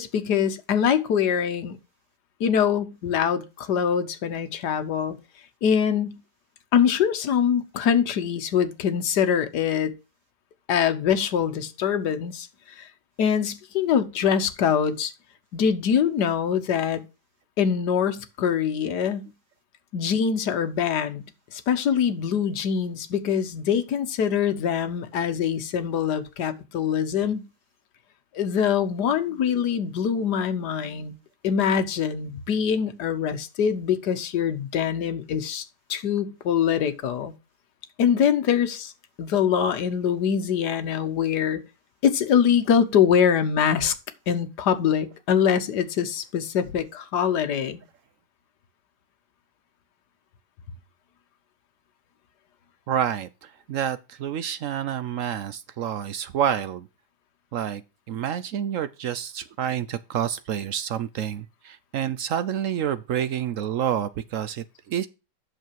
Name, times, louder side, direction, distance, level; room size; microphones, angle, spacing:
voice 1, 0.0-1.8 2.4-5.2 5.6-6.2 6.7-9.9 10.7-12.5 12.8-12.9 13.2-15.1 15.5-17.0 17.6-19.3 19.9-21.2 21.5-27.4 28.3-31.1 31.4-35.6 35.9-37.3 38.0-38.9 39.2-41.6 42.0-43.9 44.3-47.8, left 8 dB, 70° left, 1.6 m, -24 dB
voice 2, 52.9-56.9 57.5-57.8 58.1-65.1, right 9 dB, 70° right, 0.8 m, -28 dB
8.2 x 6.7 x 4.6 m
omnidirectional pair, 1.9 m